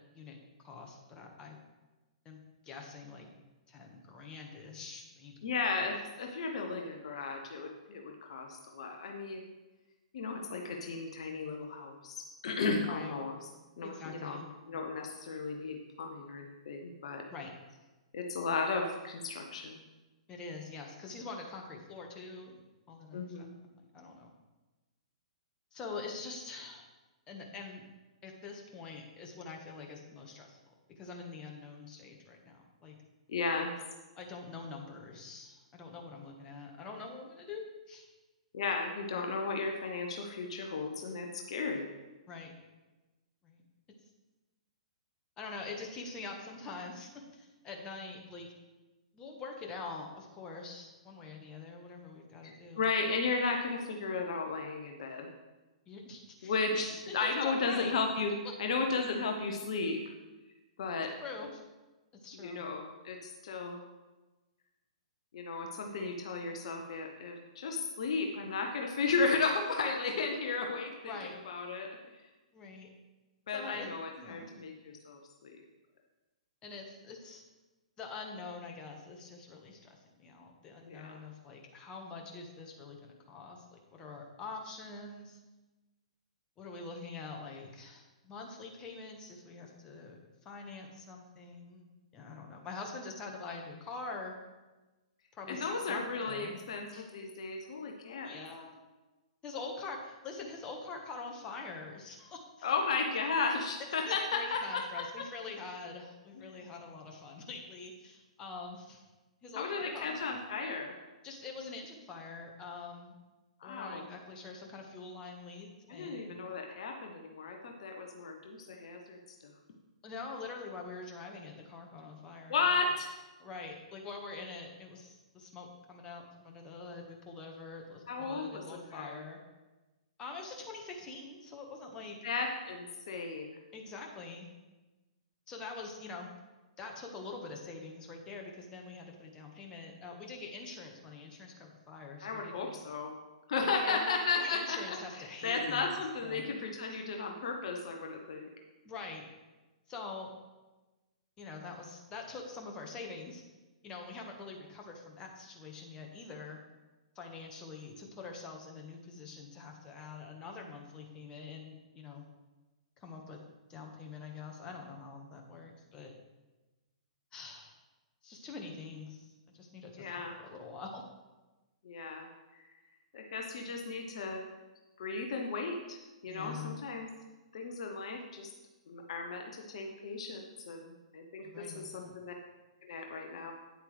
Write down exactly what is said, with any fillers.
unit cost, but I I am guessing, like, ten grand-ish, maybe. Yeah, if if you're building a garage, it would it would cost a lot. I mean, you know, it's like a teeny tiny little house Right. almost. No, you know, Exactly. you don't necessarily need plumbing or anything, but Right. it's a lot of construction. It is, yes, because he's wanting a concrete floor too and all that other stuff. Mhm. I'm like, "I don't know." So, it's just and and at this point is when I feel like it's the most stressful because I'm in the unknown stage right now. Like, Yes. I don't know numbers. I don't know what I'm looking at. I don't know what I'm gonna do. Yeah, you don't know what your financial future holds, and that's scary. Right. Right. It's I don't know, it just keeps me up sometimes at night, like, we'll work it out, of course, one way or the other, whatever we've gotta do. Right, and you're not gonna figure it out laying in bed, You which I know it doesn't Right. help you I know it doesn't help you sleep, It's but, true. It's you true. know, it's still you know, it's something you tell yourself, "Eh eh, just sleep, I'm not gonna figure it out by laying here awake thinking Right. about it." Right. But So I it know it's hard yeah. to make yourself sleep, but And it's it's the unknown, I guess, is just really stressing me out. The yeah. unknown of, like, how much is this really gonna cost? Like, what are our options? What are we looking at, like, monthly payments if we have to finance something? Yeah, I don't know. My husband just had to buy a new car probably And six those are months really ago. expensive these days, holy cats. Yeah. His old car listen, his old car caught on fire, so Oh my gosh. it's been a great time for us. We've really had we've really had a lot of fun lately. Um, his How old did car it caught on catch on fire. fire? Just it was an engine fire. Um, we're not Wow. exactly sure, some kind of fuel line leaked I didn't and even know that happened anymore. I thought that was more Dukes of Hazzard stuff. no, literally while we were driving it, the car caught on fire. What? Right. Like while we're in it, it was the smoke coming out from under the hood. We pulled over, the How old hood is was the on car? fire. Um, it was a twenty fifteen, so it wasn't like That's insane. exactly. So that was, you know, that took a little bit of savings right there because then we had to put a down payment. Uh, we did get insurance money. Insurance covered the fire, so I we would did hope get so. but again, my insurance has to hate That's not me, something they so can pretend you did on purpose, I wouldn't think. right. So, you know, that was that took some of our savings, you know, and we haven't really recovered from that situation yet either financially to put ourselves in a new position to have to add another monthly payment and, you know, come up with down payment, I guess. I don't know how that works, but it's just too many things. I just need it to stop Yeah, for a little while. yeah. I guess you just need to breathe and wait. You know, Yeah, sometimes things in life just m- are meant to take patience, and I think you're right this is about that. something that I'm looking at right now.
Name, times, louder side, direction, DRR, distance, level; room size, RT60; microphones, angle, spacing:
voice 1, 0.1-1.6 2.2-3.3 3.7-5.5 12.9-13.1 13.8-14.4 17.3-17.5 20.3-22.6 22.9-24.3 25.7-26.9 27.3-27.8 28.2-32.9 34.1-38.1 42.3-42.5 43.4-43.6 45.4-48.5 49.1-52.9 55.9-58.0 61.2-61.6 62.2-62.6 71.0-71.3 72.5-72.9 73.5-73.9 74.2-74.5 76.6-77.4 78.0-85.4 86.6-90.2 90.4-94.3 95.4-96.6 96.9-97.1 98.2-98.8 99.4-102.7 104.1-109.1 109.4-110.6 111.2-113.1 113.6-116.4 120.0-122.6 123.4-129.4 130.2-132.2 133.7-134.4 135.5-136.3 136.8-142.8 143.6-144.1 144.4-145.9 146.2-146.4 146.9-147.0 148.8-149.2 149.9-150.3 151.4-153.4 153.8-156.6 157.1-162.2 163.0-163.4 163.7-166.1 167.3-167.8 168.2-171.0 176.3-176.7 181.4-182.1, left 4 dB, 20° left, 1 dB, 1.4 m, -45 dB
voice 2, 5.4-9.5 10.1-13.4 13.8-14.4 14.7-17.2 18.1-19.8 23.1-23.5 33.3-33.7 38.5-41.9 52.8-55.3 56.4-56.9 57.1-58.3 58.6-60.0 60.8-61.1 62.3-63.8 65.3-71.1 71.4-71.9 73.5-75.6 80.9-81.2 95.5-98.3 102.6-105.3 109.6-111.0 113.6-114.0 115.9-119.2 122.5-123.1 128.1-129.2 132.2-133.6 142.2-143.1 143.5-148.5 170.0-170.3 171.8-172.3 173.1-174.4 175.0-176.0 176.2-177.1 177.5-178.5 178.9-182.3 182.8-183.5, left 4 dB, 60° left, 3 dB, 1.0 m, -34 dB
9.2 x 8.1 x 3.3 m, 1.1 s
figure-of-eight pair, 120°, 4 cm